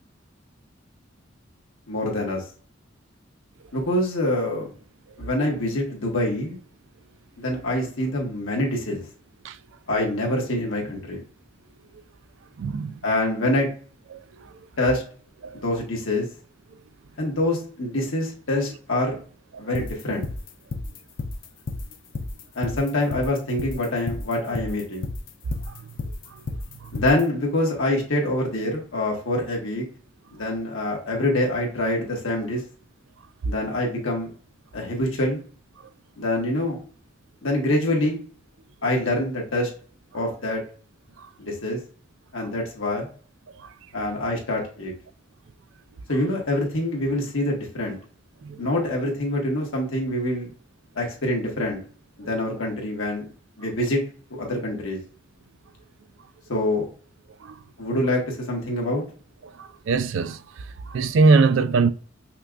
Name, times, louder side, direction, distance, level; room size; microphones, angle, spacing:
voice 1, 1.9-2.4 3.7-4.7 5.2-6.6 7.4-9.1 9.9-11.2 13.0-13.7 14.8-15.0 15.6-16.3 17.2-19.2 19.6-20.3 22.5-25.1 26.9-29.8 30.3-32.6 33.4-34.3 34.7-35.4 36.2-36.8 37.4-38.2 38.8-39.7 40.1-40.6 41.4-41.8 42.3-43.1 43.9-44.9 46.1-48.0 48.6-50.5 50.9-51.8 52.2-53.3 53.6-54.0 54.3-55.0 56.5-56.9 57.8-59.0, left 1 dB, 85° left, 1.4 m, -25 dB
voice 2, 12.6-12.9 15.4-15.6 48.4-48.6 57.4-57.5 59.6-60.4 60.9-61.9, right 4 dB, 70° right, 0.4 m, -20 dB
sound 1, 19.7-27.2, left 3 dB, 45° left, 0.4 m, -32 dB
5.6 x 2.2 x 2.4 m
head